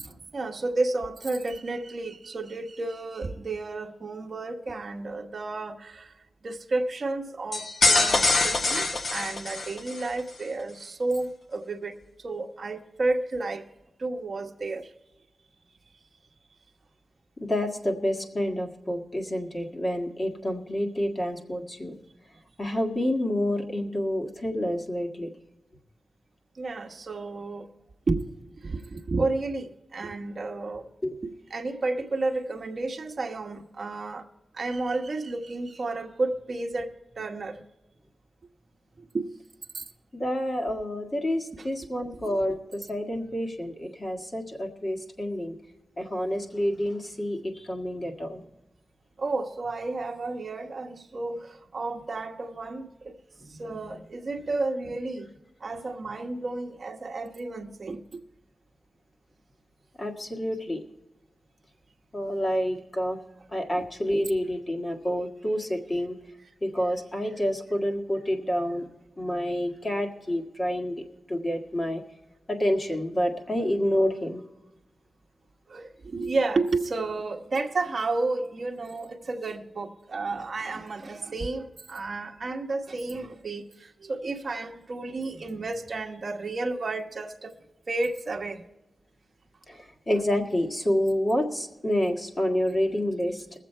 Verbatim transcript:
Yeah, so this author definitely so did uh, their homework and uh, the descriptions of the cities and the daily life were so vivid. So I felt like too was there. That's the best kind of book, isn't it? When it completely transports you. I have been more into thrillers lately. Yeah, so oh really? And uh, any particular recommendations? I am uh, I am always looking for a good pace at Turner. The, uh, there is this one called The Silent Patient. It has such a twist ending. I honestly didn't see it coming at all. Oh, so I have a heard also of that one. It's uh, is it uh, really as a mind blowing as everyone say? Absolutely. Uh, like, uh, I actually read it in about two sitting because I just couldn't put it down. My cat kept trying to get my attention, but I ignored him. Yeah, so that's a how you know it's a good book. Uh, I am on the same. Uh, I'm the same way. So if I am truly invested, and the real world just fades away. Exactly. So, what's next on your reading list?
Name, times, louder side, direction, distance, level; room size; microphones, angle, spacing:
voice 1, 0.0-6.1 6.4-13.6 14.0-14.9 26.6-27.7 28.1-30.9 31.2-34.3 34.5-37.6 39.1-39.3 39.7-39.8 42.2-42.4 49.2-53.1 53.6-55.3 55.6-58.2 63.7-63.8 75.7-87.5 87.9-88.6, right 3 dB, 45° right, 1.1 m, -31 dB
sound 1, 7.5-10.1, left 3 dB, 60° left, 1.2 m, -24 dB
voice 2, 17.4-21.9 22.6-25.3 31.0-31.2 40.1-45.6 46.0-48.4 53.4-53.8 60.0-60.8 62.1-63.2 63.5-66.2 66.6-68.8 69.2-72.0 72.5-74.4 89.7-93.6, equal, 30° left, 1.7 m, -28 dB
21.5 x 7.5 x 4.4 m
wide cardioid pair, 140°, 0 cm